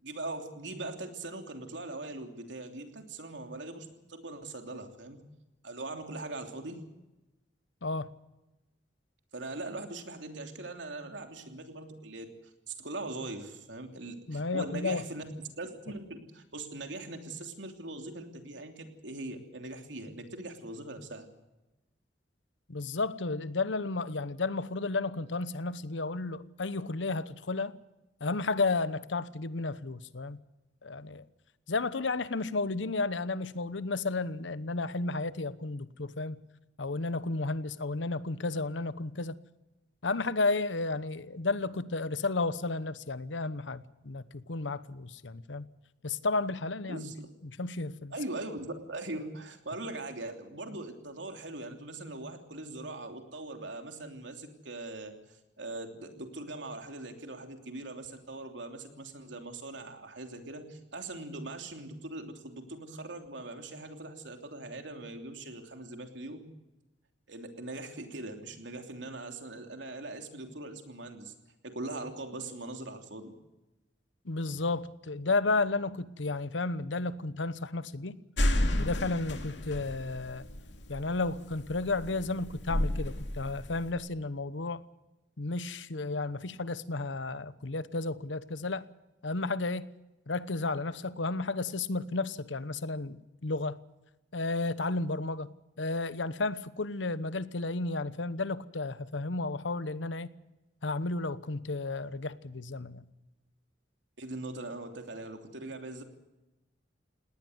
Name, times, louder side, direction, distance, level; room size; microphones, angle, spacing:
voice 1, 0.0-5.2 5.6-6.8 9.3-12.3 12.7-15.2 15.6-21.3 46.9-47.3 48.1-55.1 55.6-66.5 67.3-71.3 71.6-73.3 104.2-106.0, right 2 dB, 80° right, 3.2 m, -41 dB
voice 2, 7.8-8.1 14.3-15.0 22.7-27.8 28.2-30.4 30.8-31.2 31.7-36.4 36.8-39.4 40.0-45.7 46.0-47.1 47.6-48.1 74.2-78.2 78.8-80.4 80.9-84.8 85.4-88.8 89.2-89.9 90.3-93.8 94.3-95.5 95.8-100.3 100.8-103.0, left 3 dB, 90° left, 1.0 m, -32 dB
sound 1, 78.4-83.9, left 1 dB, 70° left, 2.7 m, -32 dB
20.0 x 18.5 x 8.0 m
head